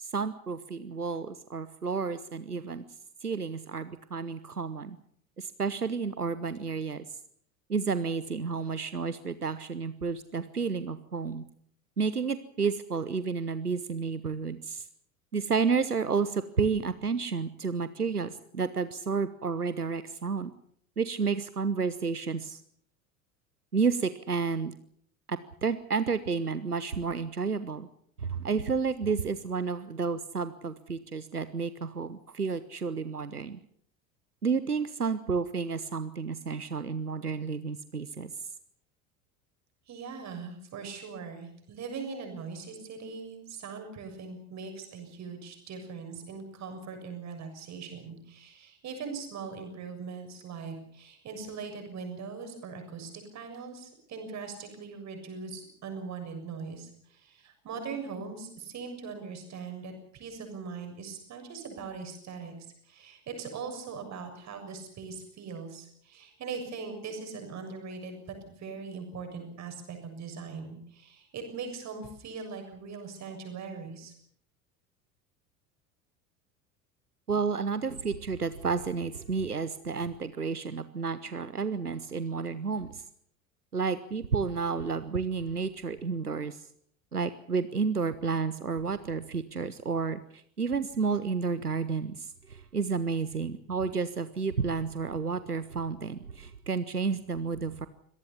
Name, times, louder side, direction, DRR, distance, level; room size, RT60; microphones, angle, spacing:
voice 1, 0.0-2.8 3.2-5.0 5.4-7.1 7.7-11.4 12.0-14.9 15.3-20.5 21.0-22.6 23.7-24.7 25.3-27.9 28.2-33.6 34.4-38.3 77.3-83.0 83.7-86.7 87.1-97.9, right 5 dB, 90° right, 14 dB, 0.9 m, -31 dB
voice 2, 39.9-62.5 62.8-74.1, right 5 dB, 40° right, 5 dB, 7.1 m, -41 dB
25.0 x 18.5 x 7.1 m, 0.67 s
figure-of-eight pair, 70°, 44 cm